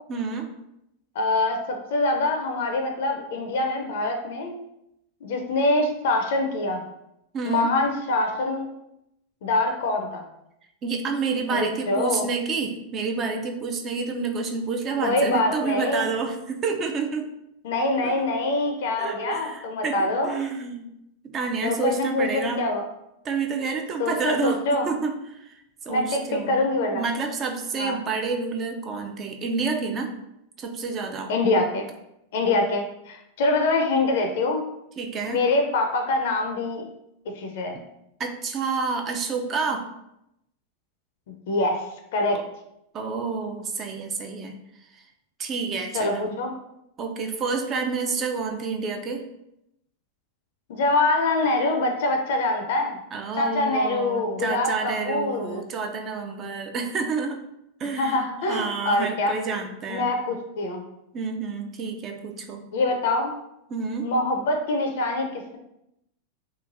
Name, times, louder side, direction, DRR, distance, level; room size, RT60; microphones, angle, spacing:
voice 1, 0.1-0.5 7.3-7.7 10.8-17.3 18.0-18.2 18.9-20.9 21.2-22.6 23.2-25.5 25.8-30.1 30.6-31.3 35.0-35.4 38.2-39.9 42.3-42.4 42.9-44.6 44.9-45.0 45.4-46.3 47.0-49.2 53.1-57.4 57.8-60.1 61.1-62.7 63.7-64.1, right 4 dB, 35° right, 4 dB, 0.4 m, -29 dB
voice 2, 1.1-4.5 5.2-6.8 7.4-8.6 9.4-10.3 11.5-12.2 15.0-16.1 17.6-20.4 21.6-22.8 24.0-24.9 25.9-26.2 26.5-27.0 27.8-28.0 31.3-31.9 32.3-34.6 35.3-36.9 37.4-37.8 41.3-41.8 42.1-42.4 45.9-46.5 50.7-53.0 53.4-55.6 58.0-59.3 59.9-60.8 62.7-63.3 64.0-65.6, left 2 dB, 70° left, 4 dB, 0.4 m, -24 dB
3.0 x 2.3 x 2.5 m, 0.82 s
hypercardioid pair, 110°, 0 cm